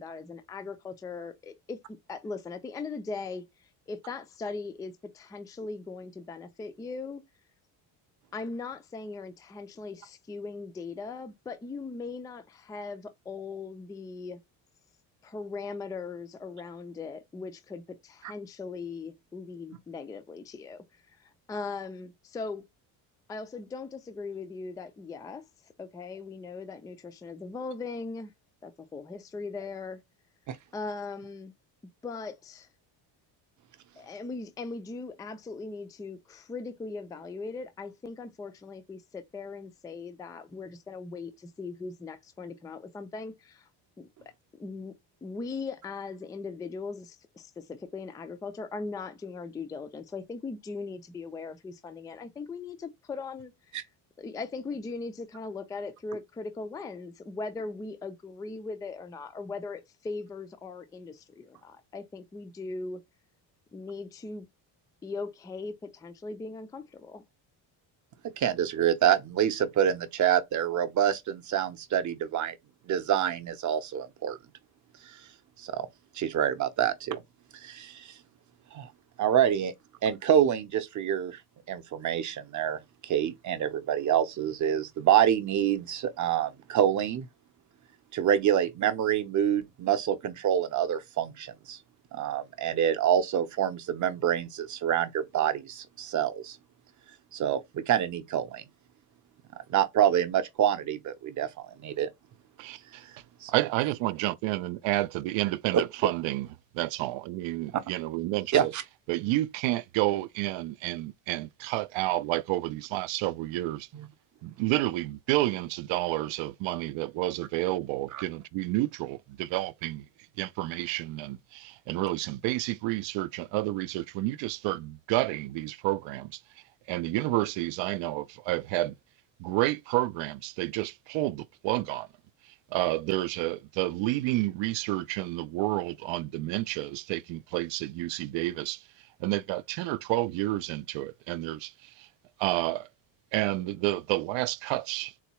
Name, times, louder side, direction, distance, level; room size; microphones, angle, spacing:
voice 1, 0.0-7.2 8.3-14.4 15.2-20.8 21.1-22.7 23.3-28.3 28.6-30.0 30.7-31.5 31.8-32.7 34.0-43.7 44.0-44.1 44.6-44.9 45.2-53.9 54.2-63.0 63.7-64.5 65.0-67.2, left 4 dB, 10° left, 0.3 m, -39 dB
voice 2, 68.2-72.6 72.9-74.4 75.1-75.2 75.6-75.9 76.1-77.2 77.5-78.1 78.7-78.9 79.2-79.7 80.0-81.4 81.7-87.3 88.1-91.8 92.1-96.6 97.3-98.6 99.7-102.1 103.4-103.5 108.5-108.8 113.9-114.1 118.1-118.2, right 10 dB, 40° right, 0.7 m, -27 dB
voice 3, 102.6-103.0 103.5-106.5 106.7-108.7 109.1-113.9 114.4-120.0 120.4-126.4 126.9-128.9 129.4-132.1 132.7-138.8 139.2-142.1 142.4-142.9 143.3-145.1, right 17 dB, 75° right, 0.5 m, -30 dB
3.9 x 2.3 x 2.9 m
cardioid pair, 125°, 46 cm